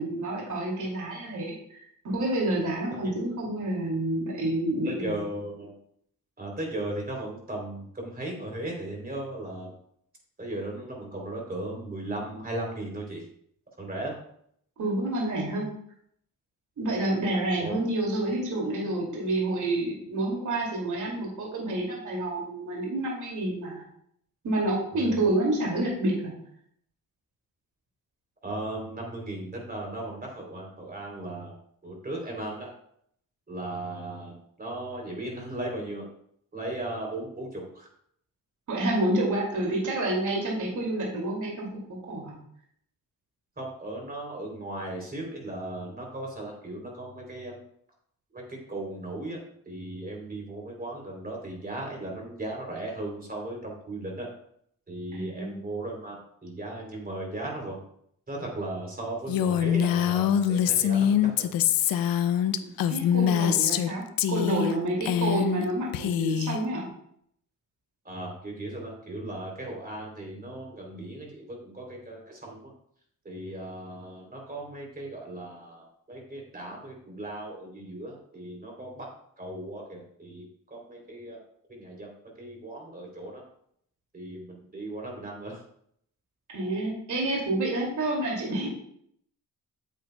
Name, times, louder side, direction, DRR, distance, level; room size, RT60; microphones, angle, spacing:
voice 1, 0.0-5.2 14.8-15.7 16.8-23.8 24.4-26.3 38.7-42.4 55.1-55.6 62.4-64.0 64.3-66.9 86.5-88.7, right 1 dB, 60° right, -2 dB, 2.5 m, -29 dB
voice 2, 4.9-5.8 6.4-9.7 10.4-13.3 13.8-14.1 17.6-17.8 24.9-25.2 28.4-31.6 31.8-32.7 33.5-36.1 36.5-37.9 43.6-47.6 48.3-54.3 54.9-57.8 58.3-61.5 68.0-72.7 73.2-79.1 79.4-81.4 81.7-83.4 84.1-85.6, right 1 dB, 25° right, -1 dB, 3.2 m, -37 dB
Female speech woman speaking, 59.3-63.9 64.2-64.7 65.0-65.6 65.9-66.6, left 10 dB, 85° left, 0.5 m, -24 dB
8.4 x 8.1 x 2.3 m, 0.68 s
cardioid pair, 90°, 34 cm